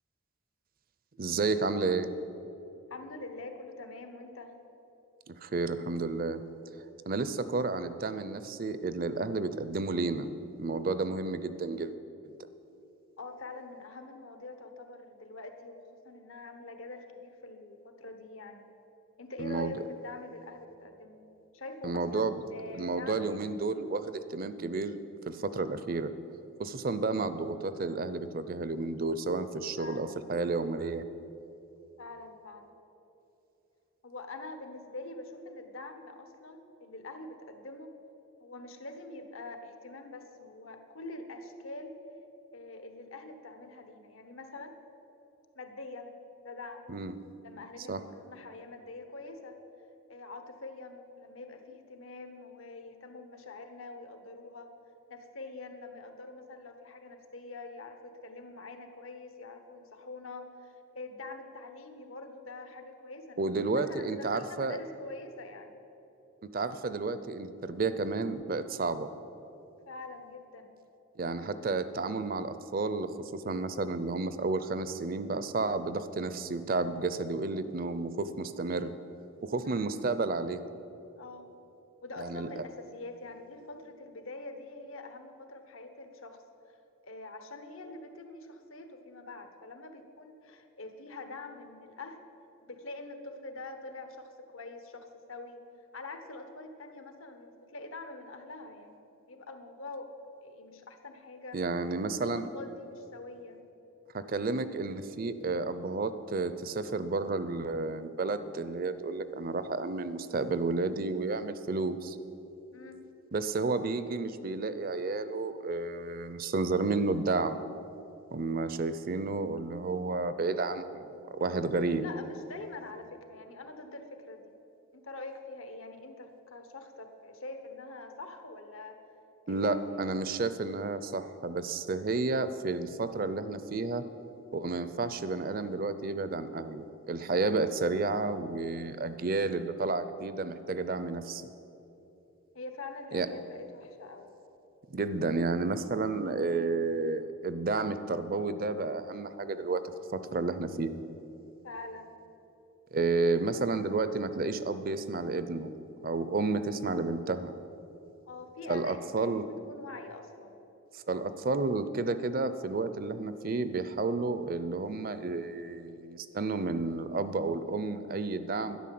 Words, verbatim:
ازيك عاملة ايه؟ الحمد لله، كله تمام. وانت؟ بخير الحمد لله. أنا لسه قارئ عن الدعم النفسي اللي الأهل بيتقدموا لينا. الموضوع ده مهم جدا جدا. اه، فعلا من اهم المواضيع تعتبر دلوقتي، وخصوصا انها عاملة جدل كبير في الفترة دي يعني. انت ايه رأيك الموضوع في الدعم اللي الاهل بتقدمه؟ شايفه الموضوع اصلا آه، الموضوع دعم؟ اليومين دول واخد اهتمام كبير في الفترة الأخيرة، خصوصا بقى مع الضغوطات اللي الأهل بتواجهها اليومين دول سواء في الشغل أو في فعلا الحياة اليومية. فعلا فعلا. هو انا بالنسبة لي بشوف ان الدعم اصلا اللي الاهل بتقدمه هو مش لازم يبقى اهتمام بس، هو كل الاشكال آه، اللي الاهل بتعملها لينا، يعني مثلا ماديا، ده دعم. امم لما اهلنا صح. يوفروا لنا حياة مادية كويسة. آه، عاطفيا لما يبقى فيه اهتمام ويهتموا بمشاعرنا ويقدروها. نفسيا لما يقدروا مثلا لو في حاجة نفسية يعرفوا يتكلموا معانا كويس، يعرفوا ينصحونا. آه، الدعم التعليمي برضو ده حاجة كويسة، ان كل مثلا ودلوقتي انت ندخلنا عارفة مدارس كويسة يعني. انت عارفة دلوقتي ان التربية كمان بقت صعبة. فعلا جدا. يعني حتى التعامل مع الأطفال خصوصا مثلا اللي هم في أول خمس سنين بقى صعب، ضغط نفسي وتعب جسدي وقلة نوم وخوف مستمر وخوف من المستقبل عليهم. اه، وده يعني اصلا من الأ- الاساسيات، يعني دي فترة البداية دي هي اهم فترة في حياة الشخص. آه، عشان هي اللي بتبني شخصيته فيما بعد، فلما بيكون آه، فيها دعم من الاهل، بتلاقي ان الطفل ده طلع شخص كويس، شخص سوي. على عكس الاطفال التانية مثلا اللي مش بتلاقي دعم من اهلها، يعني بيبقى الموضوع آه، مش احسن حاجة. يعني وشخصية مثلا الاطفال دي مش سوية. هكلمك إن في آه، أبهات آه، تسافر بره ال- البلد اللي هي تقول لك أنا راح أأمن مستقبل ولادي ويعمل فلوس، امم. بس هو بيجي مش بيلاقي عياله آه، مستنظر منه الدعم. هم شايفينه اللي هو بعيد عنهم، واحد غريب. لا، مش دايما على فكرة، يعني انا ضد الفكرة دي. انت رأيك فيها ايه؟ يعني انت كشخصك شايف انها صح ولا لا إيه؟ انا مش شايف انها صح، بس هي في الفترة اللي احنا فيها هو ما ينفعش بني ادم دلوقتي يبعد عن اهله. الحياة بقت سريعة واجيال اللي طالعة جديدة محتاجة دعم نفسي. هي فعلا الاجيال يعني بقت وحشة قوي. جدا، يعني مثلا آه، الدعم التربوي ده بقى اهم حاجة دلوقتي في الفترة اللي احنا فيها. فعلا. آه، مثلا دلوقتي ما تلاقيش اب يسمع لابنه او ام تسمع لبنتها. اه، في اباء كتير مش فالاطفال بتكون واعية اصلا. فالأطفال كده كده في الوقت اللي احنا فيه بيحاولوا اللي هم يستنوا من الأب أو الأم أي دعم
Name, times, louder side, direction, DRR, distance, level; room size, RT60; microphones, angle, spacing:
voice 1, 1.2-2.1 5.3-6.4 7.1-10.3 10.6-11.9 19.4-19.8 21.8-22.4 22.7-25.0 25.3-26.1 26.6-31.0 46.9-47.1 47.9-48.0 63.4-64.8 66.5-69.1 71.2-78.9 79.4-80.6 82.2-82.5 101.5-102.5 104.1-112.2 113.3-117.6 118.3-122.0 129.5-134.0 134.5-141.5 143.1-143.3 144.9-149.8 150.1-150.9 152.9-155.7 156.0-157.5 158.7-159.5 160.9-168.8, right 3 dB, 40° right, 12 dB, 0.6 m, -31 dB
voice 2, 2.9-4.6 13.2-18.6 19.2-23.4 29.8-30.3 32.0-32.7 34.0-37.9 38.4-41.9 42.5-44.7 45.5-46.1 46.4-46.8 47.4-49.6 50.1-54.7 55.1-65.8 69.8-70.8 79.6-80.0 81.2-81.5 82.0-86.4 87.0-92.2 92.6-95.6 95.9-100.1 100.4-101.6 102.1-103.6 112.7-113.1 122.0-124.5 124.9-129.0 129.5-130.1 142.5-144.3 151.6-152.1 158.3-160.6, left 2 dB, 75° left, 7 dB, 1.2 m, -45 dB
12.5 x 10.5 x 7.6 m, 3.0 s
head